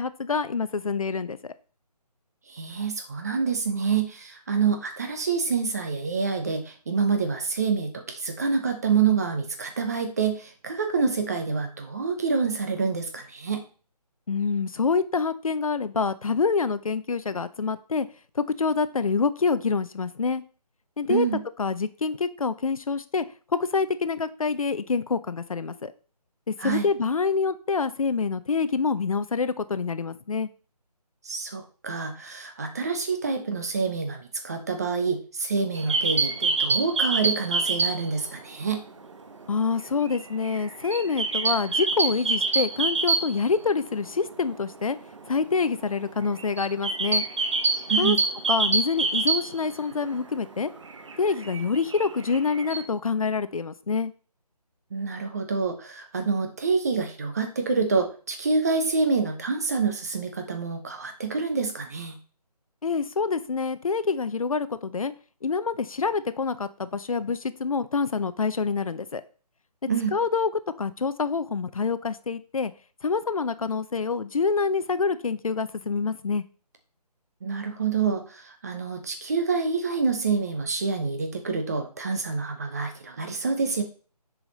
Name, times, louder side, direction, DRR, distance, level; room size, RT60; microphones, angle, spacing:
voice 1, 0.0-1.5 14.3-18.1 18.3-20.4 21.0-21.3 21.6-23.3 23.5-25.9 26.5-30.5 39.5-45.0 45.3-47.3 48.0-48.2 48.5-50.7 51.2-54.1 62.8-65.1 65.4-69.2 70.1-70.5 70.8-72.7 73.0-76.4, left 5 dB, 60° left, 14 dB, 0.6 m, -26 dB
voice 2, 2.5-13.6 21.1-21.4 26.6-26.9 31.2-38.8 47.9-48.2 54.9-62.2 69.9-70.1 77.4-83.8, right 5 dB, 25° right, 5 dB, 0.8 m, -27 dB
sound 1, 35.7-38.2 38.5-38.6 38.9-43.7 44.1-44.2 44.4-44.6 45.1-50.1 50.6-52.8, right 3 dB, 45° right, 1.0 m, -26 dB
7.0 x 4.9 x 4.0 m, 0.38 s
figure-of-eight pair, 165°, 21 cm